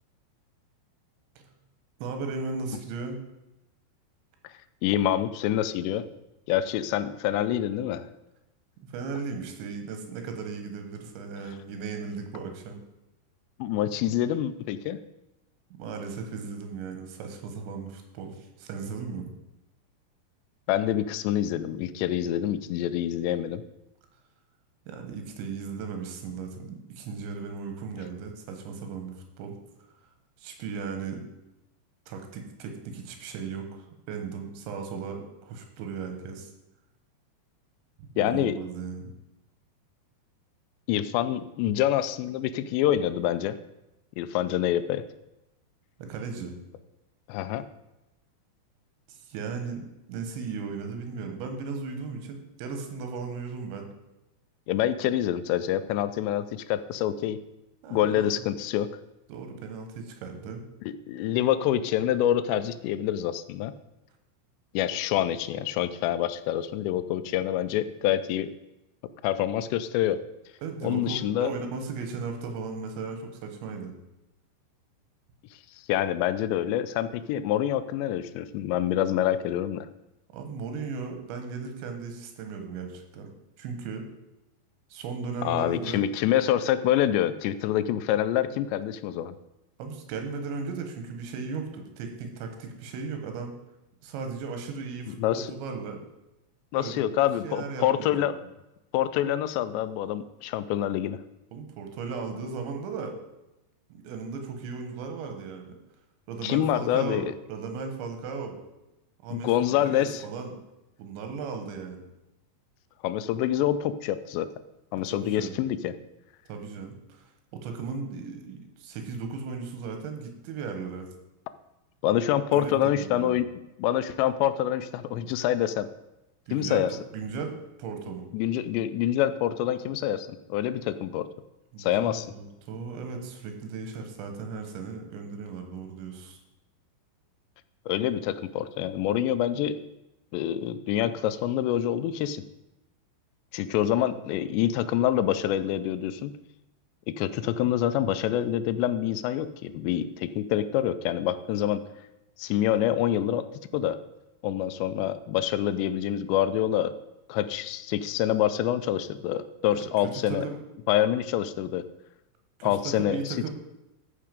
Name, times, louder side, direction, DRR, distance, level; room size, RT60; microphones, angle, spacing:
voice 1, 2.0-3.2 8.8-12.8 15.8-19.3 24.9-29.6 30.4-31.2 32.1-36.5 38.0-39.1 46.0-46.5 49.1-53.9 57.8-58.3 59.3-60.6 70.6-73.9 80.3-83.3 83.6-84.0 84.9-86.0 89.8-93.5 94.0-96.0 96.8-97.1 97.4-98.1 101.5-103.1 103.9-105.7 106.3-108.6 109.2-109.5 109.8-110.5 111.0-112.0 115.1-115.6 116.5-121.1 122.5-123.4 126.5-128.3 131.7-136.4 159.7-159.8 160.3-160.6 162.6-163.5, right 5 dB, 85° right, 5 dB, 3.6 m, -36 dB
voice 2, 4.8-6.1 6.5-8.1 13.6-15.0 20.7-23.6 38.2-38.6 40.9-43.6 44.2-45.0 47.3-47.6 54.7-57.4 57.9-58.9 60.8-63.7 64.7-68.5 69.2-70.2 70.8-71.5 75.9-79.9 85.4-89.4 95.1-95.5 96.7-98.4 98.9-101.2 106.4-107.3 109.3-110.2 113.0-114.5 114.9-115.9 122.0-123.5 123.8-125.9 126.5-126.9 128.3-131.3 131.8-132.3 137.9-139.8 140.3-142.4 143.5-146.3 147.1-151.8 152.4-153.5 153.7-154.0 154.4-156.9 157.3-160.5 160.9-161.8 162.6-163.5, left 11 dB, 85° left, 13 dB, 2.7 m, -26 dB
13.5 x 5.7 x 5.2 m, 0.94 s
omnidirectional pair, 5.1 m